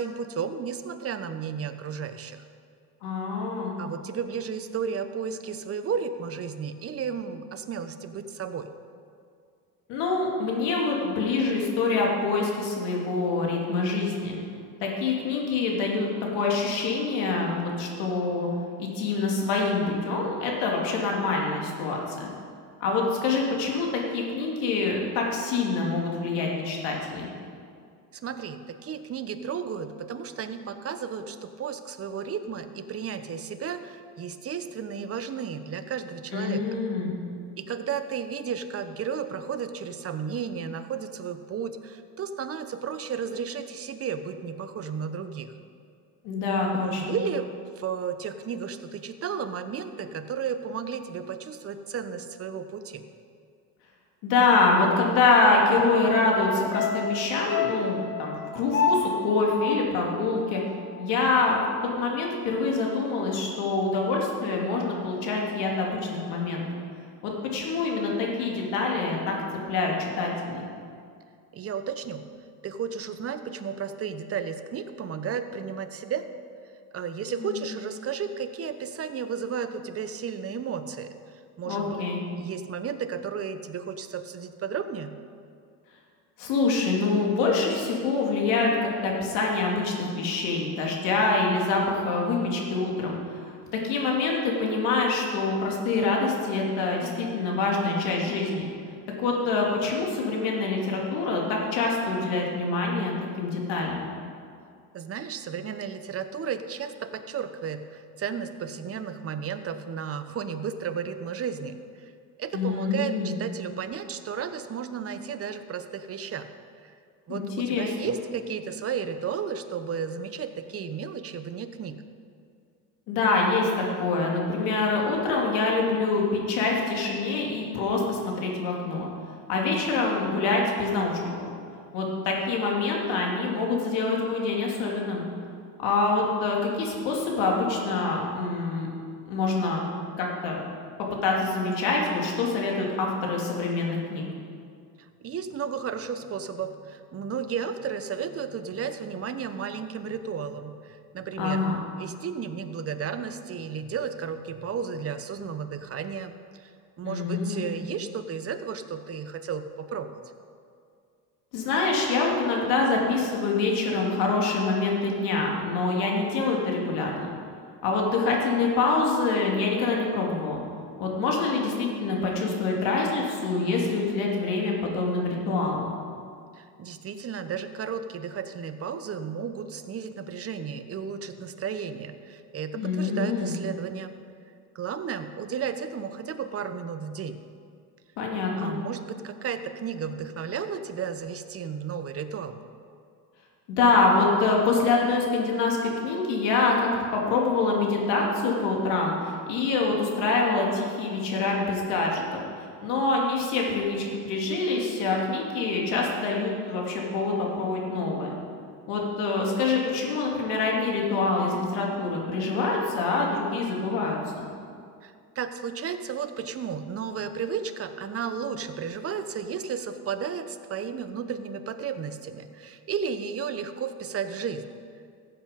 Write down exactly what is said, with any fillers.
своим путем, несмотря на мнение окружающих. А А. вот тебе ближе история о поиске своего ритма жизни или м, о смелости быть собой? Ну, мне вот ближе история о поиске своего ритма жизни. Такие книги дают такое ощущение, вот что идти именно своим путем– это вообще нормальная ситуация. А вот скажи, почему такие книги так сильно могут влиять на читателей? Смотри, такие книги трогают, потому что они показывают, что поиск своего ритма и принятие себя естественны и важны для каждого человека. И когда ты видишь, как герои проходят через сомнения, находят свой путь, то становится проще разрешить и себе быть не похожим на других. Да, точно. Были в тех книгах, что ты читала, моменты, которые помогли тебе почувствовать ценность своего пути? Да, вот когда герои радуются простым вещам, ну, там, вкус- вкусу кофе или прогулке, я в тот момент впервые задумалась, что удовольствие можно получать и от обычных моментов. Вот почему именно такие детали так цепляют читателей? Я уточню. Ты хочешь узнать, почему простые детали из книг помогают принимать себя? А, Если хочешь, расскажи, какие описания вызывают у тебя сильные эмоции. Может быть, Окей. есть моменты, которые тебе хочется обсудить подробнее? Слушай, ну больше всего влияют как-то описание обычных вещей, дождя или запаха выпечки утром. В такие моменты понимаешь, что простые радости– это действительно важная часть жизни. Так вот, э, почему современная литература так часто уделяет внимание таким деталям? Знаешь, современная литература часто подчеркивает ценность повседневных моментов на фоне быстрого ритма жизни. Это помогает М, читателю понять, что радость можно найти даже в простых вещах. Вот у тебя Интересно. есть какие-то свои ритуалы, чтобы замечать такие мелочи вне книг? Да, есть такое. Например, утром я люблю пить чай в тишине и просто смотреть в окно, а вечером гулять без наушников. Вот такие моменты, они могут сделать мой день особенным. А вот э, какие способы обычно м, можно как-то попытаться замечать, вот что советуют авторы современных книг? Есть много хороших способов. Многие авторы советуют уделять внимание маленьким ритуалам. Например, Ага, вести дневник благодарности или делать короткие паузы для осознанного дыхания. Может быть, э, м. есть что-то из этого, что ты хотела бы попробовать? Знаешь, я вот иногда записываю вечером хорошие моменты дня, но я не делаю это регулярно. А вот дыхательные паузы я никогда не пробовала. Вот можно ли действительно почувствовать разницу, если уделять время подобным ритуалам? Действительно, даже короткие дыхательные паузы могут снизить напряжение и улучшить настроение. И это подтверждают М, исследования. Главное– уделять этому хотя бы пару минут в день. А понятно. может быть, какая-то книга вдохновляла тебя завести новый ритуал? Да, вот э, после одной скандинавской книги я как-то попробовала медитацию по утрам и вот устраивала тихие вечера без гаджетов. Но не все привычки прижились, а книги часто дают вообще повод попробовать новое. Вот э, скажи, почему, например, одни ритуалы из литературы приживаются, а другие забываются? Так случается вот почему. Новая привычка, она лучше приживается, если совпадает с твоими внутренними потребностями или ее легко вписать в жизнь.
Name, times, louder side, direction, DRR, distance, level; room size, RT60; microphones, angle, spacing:
voice 1, 0.0-2.4 3.8-8.7 28.1-36.7 37.6-45.5 46.7-47.5 47.8-53.0 71.5-72.3 72.6-76.3 76.9-81.2 81.6-82.0 82.4-85.2 104.9-112.1 112.4-116.5 116.8-116.9 117.3-122.0 145.0-151.6 152.0-156.7 157.0-160.2 176.5-184.1 184.7-187.4 188.6-192.6 215.0-224.6, right 7 dB, 30° right, 10 dB, 0.9 m, -33 dB
voice 2, 3.0-3.7 9.9-14.4 14.8-16.1 16.3-18.5 18.8-22.3 22.8-23.9 24.1-27.3 36.3-37.1 46.2-47.1 54.2-60.6 61.0-61.6 62.0-66.6 67.2-69.4 69.7-70.6 77.4-77.7 81.6-82.2 86.4-93.5 93.8-98.7 99.2-104.1 112.5-113.3 117.3-118.1 123.1-129.1 129.5-131.5 131.9-135.2 135.8-138.9 139.3-139.8 140.2-140.6 141.2-144.2 151.4-151.8 157.0-157.7 161.5-167.3 167.8-170.6 171.0-175.9 182.7-183.5 188.2-188.7 193.7-208.4 208.9-214.5, left 3 dB, 65° left, -1 dB, 3.0 m, -25 dB
sound 1, 56.7-61.1 61.4-61.5, left 5 dB, 25° left, 1.3 m, -29 dB
14.5 x 7.9 x 5.2 m, 2.3 s
supercardioid pair, 95°, 44 cm